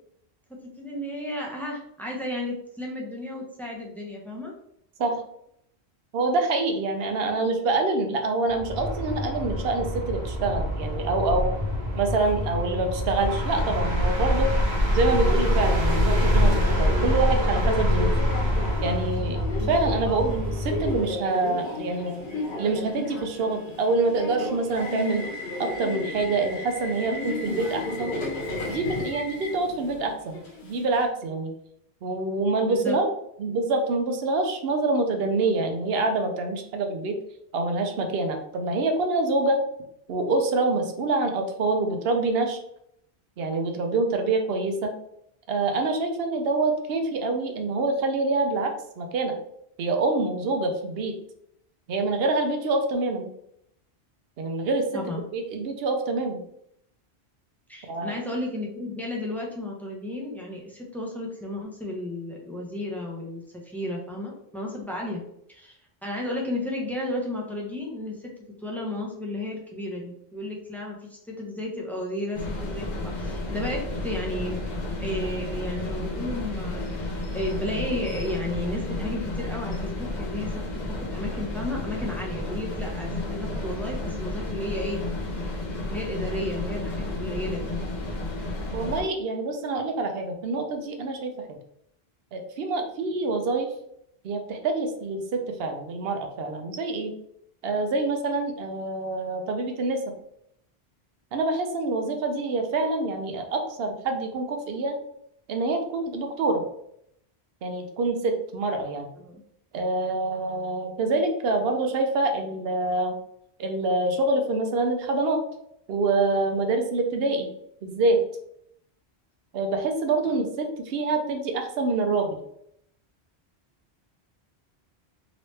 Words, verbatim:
فكرتني ان هي ها عايزه يعني تلم الدنيا وتساعد الدنيا، فاهمه؟ صح. هو ده حقيقي يعني، انا انا مش بقلل، لا هو انا مش قصدي ان انا اقلل من شأن الست اللي بتشتغل يعني، او او مثلا او اللي ما بتشتغلش، لا طبعا هو برضه زي ما بتقولي فعلا يعني، برضه في ناس بتشتغل. كل واحد على حسب ظروفه يعني. فعلا انا بقول الست اللي مش ه... يعني اللي مش هتدي في الشغل، او اللي ما تقدرش مثلا تعمل اكتر من حاجه، اللي حاسه ان هي تكون في البيت احسن، دي بت... يعني دي تقعد في البيت احسن، دي بالعكس يعني. وما بالظبط. نبصلهاش بالظبط، ما نبصلهاش نظره متدنيه يعني، هي قاعده ما بتعملش حاجه في البيت او ملهاش مكانه. طب ما هي كونها زوجه واسره ومسؤوله عن اطفال وبتربي نشء يعني، بتربيهم تربيه كويسه. آه، انا شايفه ان دوت كافي قوي ان هو يخلي ليها بالعكس مكانه. هي ام وزوجه في البيت، هي من غيرها البيت يقف تماما يعني، من غير الست في طبعا البيت البيت يقف تماما. انا ف- عايزه اقول لك ان في رجاله دلوقتي معترضين، يعني الست وصلت لمنصب ال- الوزيره والسفيره، فاهمه؟ مناصب عاليه. انا عايزه اقول لك ان في رجاله دلوقتي معترضين ان الست تتولى المناصب اللي هي الكبيره دي، يقول لك لا مفيش ست ازاي تبقى وزيره، ست ازاي تبقى. ده بقت يعني إيه يعني زي ما بيقولوا هم إيه، بلاقي يعني ناس بتهاجم كتير قوي على الفيسبوك ان هي ست بتاخد اماكن، فاهمه؟ اماكن عاليه، يقول لك لا الست تاخد وظايف، بس الوظايف اللي هي ايه، اللي هي الاداريه، اللي هي الحاجات القليله دي. والله يعني بص، انا اقول لك على حاجه في النقطه دي، انا شايفه حاجه. آه، في م- في وظائف هي بتحتاج للس- للست فعلا، للمراه فعلا، زي ايه؟ آه زي مثلا آه طبيبه النساء. انا بحس ان الوظيفه دي هي فعلا يعني اكثر حد يكون كفء ليها ان هي تكون دكتوره، يعني تكون ست مرأة يعني. آه كذلك برضو شايفة ال- الشغل في مثلا الحضانات ومدارس الابتدائي بالذات. آه بحس برضو ان الست فيها بتدي احسن من الراجل.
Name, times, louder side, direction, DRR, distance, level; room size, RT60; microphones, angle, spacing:
voice 1, 0.6-4.5 20.1-20.4 32.6-32.9 54.9-55.2 57.7-63.4 63.7-65.2 65.5-68.3 68.6-74.6 75.0-80.6 81.1-85.0 85.8-87.7 109.2-109.4 120.3-120.5, left 1 dB, ahead, -2 dB, 0.5 m, -33 dB
voice 2, 6.1-11.5 12.0-14.5 14.9-18.1 18.8-22.1 22.6-25.3 25.6-28.2 28.6-31.5 32.0-33.1 33.4-37.1 37.5-39.6 40.1-42.6 43.4-44.9 45.5-48.7 49.0-49.3 49.8-51.1 51.9-53.3 54.4-54.9 55.3-56.4 57.9-58.1 88.7-91.6 92.3-93.7 94.2-97.1 97.6-100.0 101.3-104.9 105.5-106.6 107.6-109.1 109.7-113.2 113.6-115.4 115.9-117.5 117.8-118.2 119.5-122.4, right 3 dB, 70° right, 5 dB, 0.8 m, -26 dB
sound 1, 8.5-21.2, equal, 45° right, 1.0 m, -25 dB
Subway metro underground, 15.1-31.0, left 1 dB, 75° left, 1.2 m, -34 dB
sound 2, 72.3-89.0, left 2 dB, 50° left, 0.8 m, -32 dB
3.0 x 2.8 x 3.2 m, 0.74 s
omnidirectional pair, 1.1 m